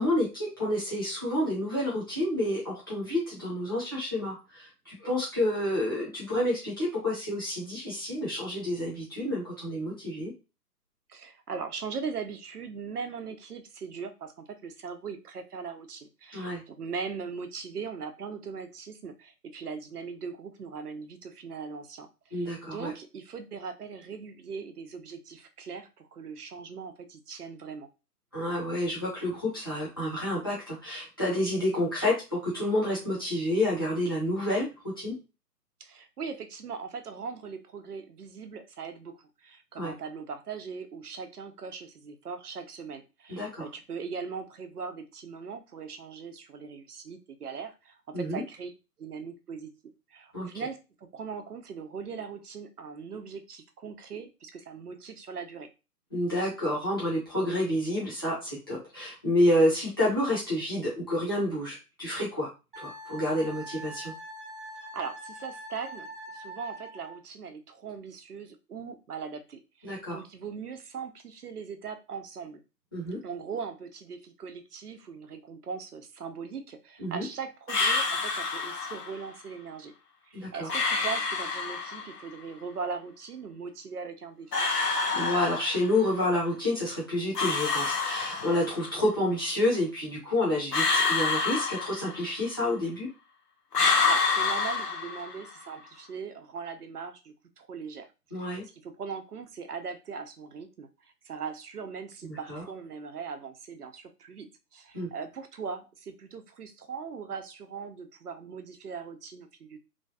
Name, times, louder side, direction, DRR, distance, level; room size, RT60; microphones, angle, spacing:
voice 1, 0.0-10.3 16.3-16.6 22.3-22.9 28.3-34.7 35.0-35.1 39.8-39.9 43.3-43.7 48.1-48.4 50.3-50.5 56.1-62.5 62.8-64.1 69.8-70.2 72.9-73.2 77.0-77.2 80.3-80.7 85.1-93.1 98.3-98.6 102.2-102.6 104.9-105.1, left 1 dB, 15° left, -7 dB, 0.6 m, -29 dB
voice 2, 11.1-27.9 35.8-39.1 39.4-48.7 49.0-49.7 50.1-55.7 64.9-72.6 73.2-79.9 80.2-84.7 93.8-98.1 98.3-98.5 98.8-104.5 104.7-109.8, right 5 dB, 70° right, 7 dB, 0.7 m, -40 dB
Wind instrument woodwind instrument, 62.7-67.2, right 1 dB, 35° right, 0.4 m, -43 dB
sound 1, 77.7-79.2 80.7-82.2 84.5-86.1 87.3-88.9 90.7-92.5 93.7-95.6, left 4 dB, 75° left, 1.1 m, -28 dB
3.1 x 2.2 x 2.7 m, 0.28 s
figure-of-eight pair, 150°, 48 cm